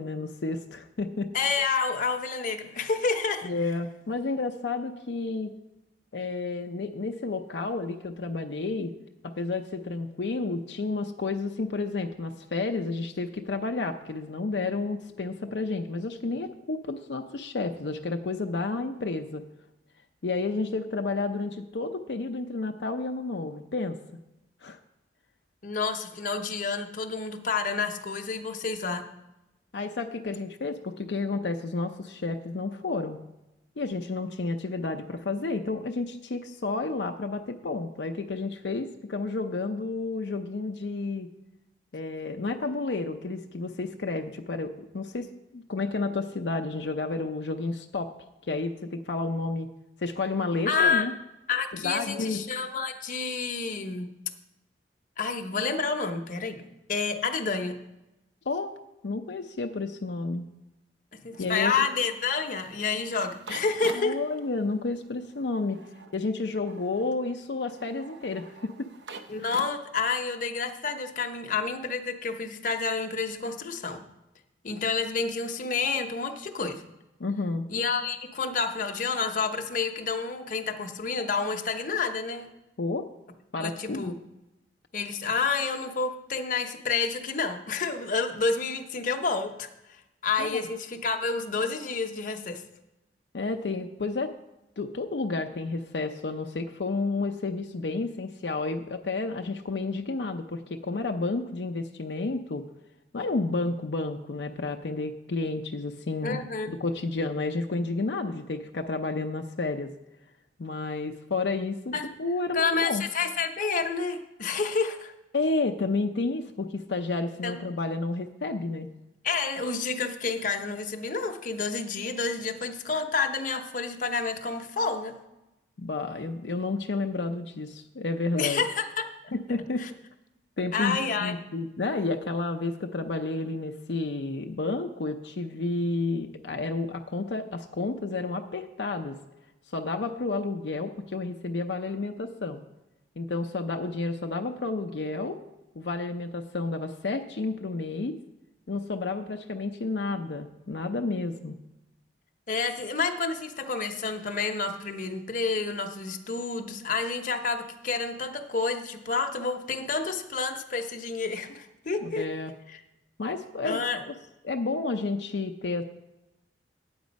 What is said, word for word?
menos cesto. É a, a ovelha negra. É, mas é engraçado que é, ne- nesse local ali que eu trabalhei, apesar de ser tranquilo, tinha umas coisas assim, por exemplo, nas férias a gente teve que trabalhar, porque eles não deram dispensa pra gente, mas eu acho que nem é culpa dos nossos chefes, acho que era coisa da empresa. E aí a gente teve que trabalhar durante todo o período entre Natal e Ano Novo. Pensa. Nossa, final de ano, todo mundo parando as coisas e vocês lá. Aí sabe o que que a gente fez? Porque o que que acontece? Os nossos chefes não foram. E a gente não tinha atividade para fazer, então a gente tinha que só ir lá para bater ponto. Aí o que que a gente fez? Ficamos jogando joguinho de. É, não é tabuleiro, aqueles que você escreve, tipo, era, não sei se- como é que é na tua cidade, a gente jogava, era o joguinho Stop, que aí você tem que falar o nome, você escolhe uma letra, né? Ah, aqui a gente Cidade. chama de. Ai, vou lembrar o nome, peraí. É a dedanha. Oh, não conhecia por esse nome. A E gente vai, aí a ah, dedanha, e aí joga. olha, não conheço por esse nome. E a gente jogou isso as férias inteiras. Não, ai, eu dei graças a Deus que a minha, a minha empresa que eu fiz estágio era uma empresa de construção. Então eles vendiam cimento, um monte de coisa. E Uhum. aí, quando dá o final de ano, as obras meio que dão, quem tá construindo dá uma estagnada, né? Oh, fala Eu, assim. tipo, eles, ah, eu não vou terminar esse prédio aqui, não. dois mil e vinte e cinco eu volto. Aí a gente ficava uns doze dias de recesso. É, tem, pois é, to- todo lugar tem recesso, a não ser que for um serviço bem essencial. E até a gente ficou meio indignado, porque como era banco de investimento, não era um banco, banco, né, para atender clientes assim do Uhum. cotidiano. Aí a gente ficou indignado de ter que ficar trabalhando nas férias. Mas fora isso, tipo, era Pelo muito menos vocês bom. receberam, né? É, também tem isso, porque estagiário se não trabalha não recebe, né? É, os dias que eu fiquei em casa eu não recebi, não. Fiquei doze dias, doze dias foi descontado da minha folha de pagamento como folga. Bah, eu, eu não tinha lembrado disso, é verdade. Tempos Ai, ai. difíceis, né? E aquela vez que eu trabalhei ali nesse banco, eu tive, eram, a conta, as contas eram apertadas, só dava para o aluguel, porque eu recebia vale alimentação. Então, só dá, o dinheiro só dava para o aluguel, o vale alimentação dava certinho para o mês, e não sobrava praticamente nada, nada mesmo. É, assim, mas quando a gente está começando também o nosso primeiro emprego, nossos estudos, a gente acaba que querendo tanta coisa, tipo, ah, eu vou- tem tantos planos para esse dinheiro. É, mas é, Ah, é bom a gente ter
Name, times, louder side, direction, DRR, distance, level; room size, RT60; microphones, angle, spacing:
voice 1, 0.0-1.3 3.4-5.5 6.1-8.9 9.2-19.4 20.2-24.0 24.6-24.8 29.7-33.2 33.8-41.3 41.9-45.3 45.5-48.1 48.5-49.7 50.0-51.1 51.8-52.4 58.5-58.7 59.0-60.4 61.4-61.8 64.0-65.8 66.1-68.9 69.4-69.5 77.2-77.6 82.8-83.0 83.5-84.1 90.4-90.6 93.3-94.3 94.8-102.7 103.1-106.4 106.7-109.9 110.6-111.9 112.2-113.1 115.3-118.9 125.8-128.6 129.3-129.8 130.6-139.2 139.7-142.6 143.2-145.4 145.8-148.2 148.7-151.5 162.0-162.5 163.2-164.1 164.4-165.8, left 3 dB, 75° left, 5 dB, 0.6 m, -31 dB
voice 2, 1.3-3.5 25.6-29.0 50.7-51.1 51.5-54.1 55.2-56.6 56.9-57.8 61.2-64.2 69.3-74.0 74.6-76.8 77.7-82.5 83.6-84.1 84.9-89.7 90.2-92.6 106.2-106.7 111.9-112.0 112.5-115.1 117.4-117.6 119.2-125.1 128.3-129.1 129.8-129.9 130.7-131.4 152.5-162.3 162.7-162.8 163.6-164.0, left 4 dB, 50° left, 5 dB, 0.8 m, -29 dB
sound 1, 61.3-70.2, right 4 dB, 85° right, 0.8 m, -46 dB
8.8 x 8.2 x 5.2 m, 0.97 s
head